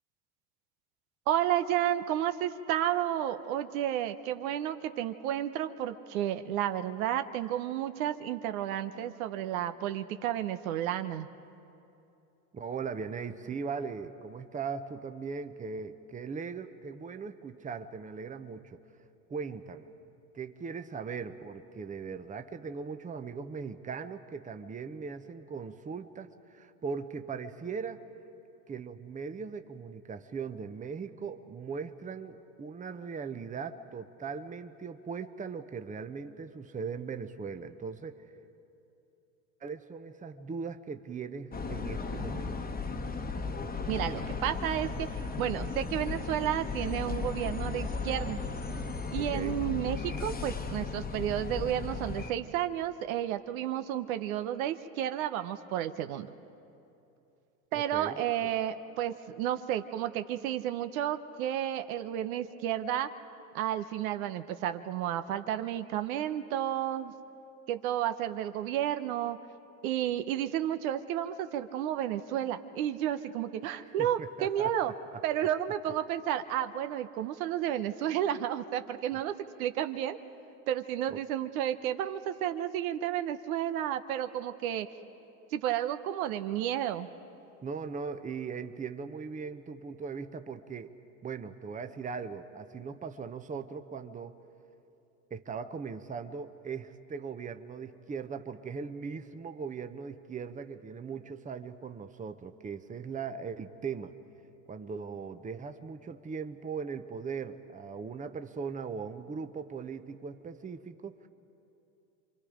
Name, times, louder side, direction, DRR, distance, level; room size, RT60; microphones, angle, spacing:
voice 1, 1.3-11.3 43.9-45.1 45.4-48.4 49.1-56.3 57.7-63.1 63.5-67.1 67.7-69.4 69.8-74.9 75.2-80.2 80.7-84.9 85.5-87.1, right 11 dB, 70° right, 9 dB, 1.0 m, -32 dB
voice 2, 12.5-18.8 19.3-19.9 20.3-28.0 28.7-38.2 39.6-42.7 49.1-49.6 57.7-58.5 74.0-74.9 81.1-81.2 87.6-90.9 91.2-94.4 95.3-104.1 104.7-111.3, right 5 dB, 20° right, 8 dB, 0.9 m, -39 dB
sound 1, 41.5-52.3, left 4 dB, 20° left, 1.3 m, -35 dB
28.5 x 24.5 x 5.1 m, 2.8 s
hypercardioid pair, 90°, 43 cm